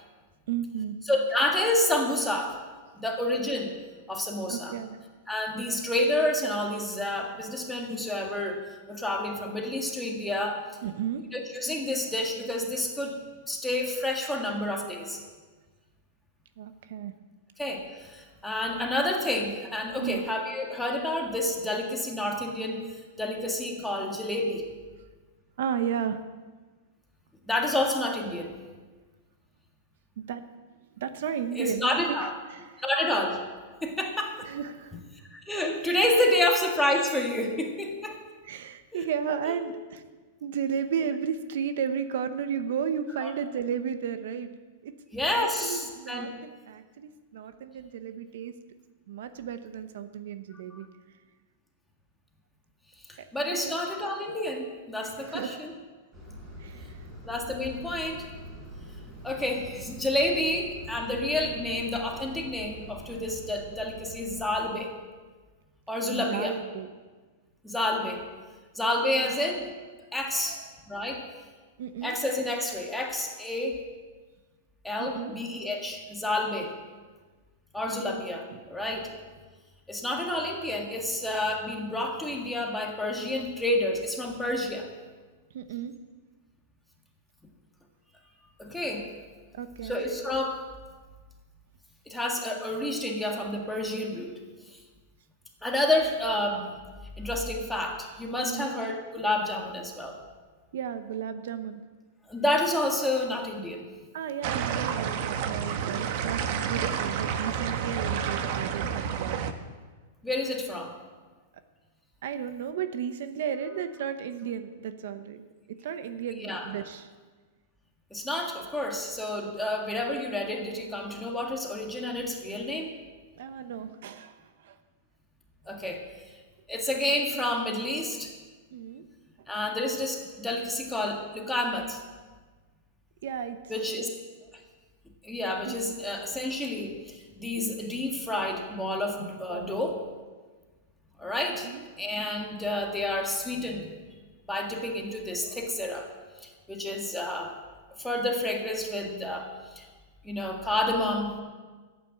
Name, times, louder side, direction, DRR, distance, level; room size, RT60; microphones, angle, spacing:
voice 1, 0.5-1.0 4.5-5.0 10.8-11.2 16.6-17.1 20.0-20.2 25.6-26.2 30.2-30.4 30.9-32.0 32.5-32.8 34.4-34.9 38.4-40.0 40.4-44.5 44.8-44.9 45.4-48.5 49.1-50.9 53.5-53.8 55.0-55.6 56.6-57.0 61.4-61.7 66.1-66.9 69.2-69.3 70.3-70.7 71.8-72.2 75.0-75.3 78.5-78.6 85.5-86.0 89.5-90.0 98.4-98.7 100.7-101.8 104.1-109.4 112.2-117.1 123.4-124.8 128.7-129.0 133.2-133.6 135.6-135.8 139.5-139.8 141.5-141.8, right 8 dB, 70° right, 10 dB, 0.8 m, -34 dB
voice 2, 1.1-2.6 3.0-3.8 4.1-4.8 5.3-8.6 8.9-10.6 11.3-13.2 13.5-15.2 17.6-22.8 23.2-24.6 27.5-28.6 31.6-32.3 32.8-33.4 33.8-34.5 35.3-38.2 39.5-39.6 43.2-43.3 45.1-46.3 50.7-50.9 53.1-55.7 57.2-58.3 59.2-64.9 65.9-66.6 67.6-68.2 68.7-69.7 70.1-70.6 70.9-71.3 72.0-73.8 74.8-76.7 77.7-79.1 79.9-84.9 88.6-89.1 89.8-90.6 92.1-94.4 94.7-94.8 95.6-96.7 97.2-100.2 102.3-103.9 110.2-110.9 116.4-116.7 118.1-122.9 125.7-126.0 126.7-128.3 129.5-132.0 133.7-134.1 135.2-140.0 141.2-141.7 142.0-143.9 144.4-146.1 146.4-147.6 148.0-149.9 150.2-151.4, left 1 dB, 5° left, 0 dB, 1.7 m, -29 dB
sound 1, 56.1-64.6, equal, 15° right, 4.0 m, -44 dB
sound 2, 104.4-109.5, right 7 dB, 50° right, 1.0 m, -30 dB
11.5 x 8.8 x 7.9 m, 1.4 s
supercardioid pair, 150°, 0 cm